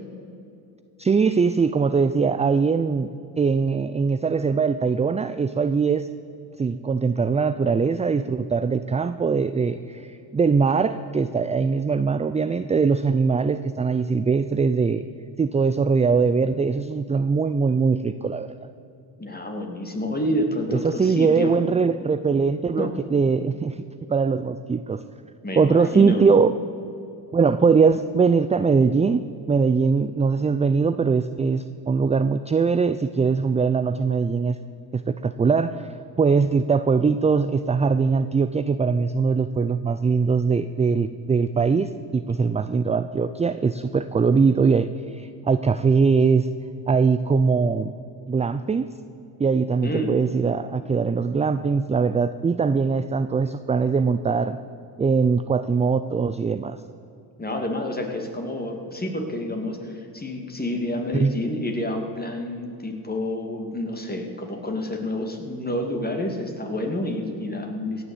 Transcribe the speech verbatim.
Sí, sí, sí, como te decía, ahí en, en, en esa reserva del Tayrona, eso allí es, sí, contemplar la naturaleza, disfrutar del campo, de, de- del mar, que está ahí mismo el mar, obviamente, de los animales que están allí silvestres, de, sí, todo eso rodeado de verde, eso es un plan muy, muy, muy rico, la verdad. Ah, buenísimo. Oye, y de pronto Eso otro sí, lleve buen sitio. re- repelente bloque de, para los mosquitos. Me Otro imagino. sitio, bueno, podrías venirte a Medellín. Medellín, no sé si has venido, pero es, es un lugar muy chévere. Si quieres rumbear en la noche, Medellín es espectacular. Puedes irte a pueblitos, está Jardín Antioquia, que para mí es uno de los pueblos más lindos de- del, del país y pues el más lindo de Antioquia. Es súper colorido y hay, hay cafés, hay como glampings y ahí también te Mm, puedes ir a, a quedar en los glampings, la verdad. Y también están todos esos planes de montar en cuatrimotos y demás. no, además, o sea que es como, sí, porque digamos, si, si iría a Medellín, iría a un plan tipo, no sé, como conocer nuevos, nuevos lugares, está bueno, ir, ir a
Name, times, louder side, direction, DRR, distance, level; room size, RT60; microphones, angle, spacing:
voice 1, 1.0-3.1 3.4-6.1 6.6-15.0 15.4-18.5 20.8-23.8 24.1-25.0 25.6-26.5 27.3-29.2 29.5-34.6 34.9-35.9 36.2-46.5 46.9-47.9 48.3-48.9 49.4-54.6 55.0-56.8 61.1-61.3, right 5 dB, 15° right, 12 dB, 0.4 m, -21 dB
voice 2, 19.2-21.6 22.8-22.9 25.4-26.2 49.8-50.1 57.4-68.0, left 1 dB, 20° left, 3 dB, 2.7 m, -29 dB
17.0 x 7.1 x 8.0 m, 2.7 s
supercardioid pair, 75°, 46 cm